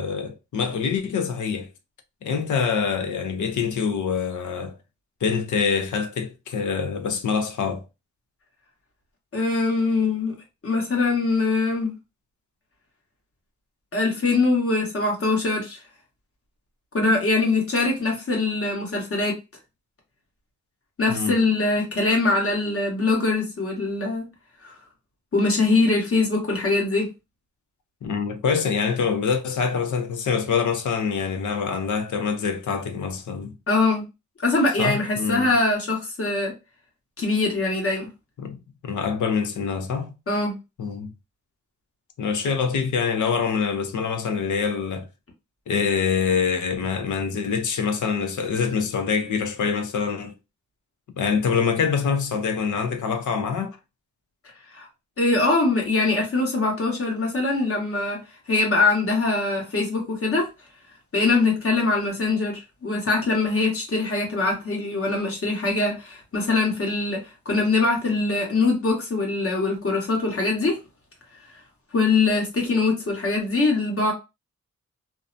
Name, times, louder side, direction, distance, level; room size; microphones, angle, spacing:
voice 1, 0.0-1.7 2.2-4.8 5.2-7.8 21.1-21.4 28.0-33.5 34.7-35.6 38.4-40.1 40.8-41.1 42.2-45.0 45.7-50.3 51.2-53.8, left 6 dB, 80° left, 0.6 m, -25 dB
voice 2, 9.3-10.4 10.6-11.9 13.9-15.8 16.9-19.4 21.0-24.3 24.6-24.7 25.3-27.1 33.7-34.1 34.4-36.5 37.2-38.1 40.3-40.6 54.7-54.9 55.2-58.2 58.5-60.5 61.1-70.8 71.9-74.1, left 3 dB, 50° left, 1.1 m, -22 dB
2.5 x 2.1 x 2.5 m
wide cardioid pair, 100°, 30 cm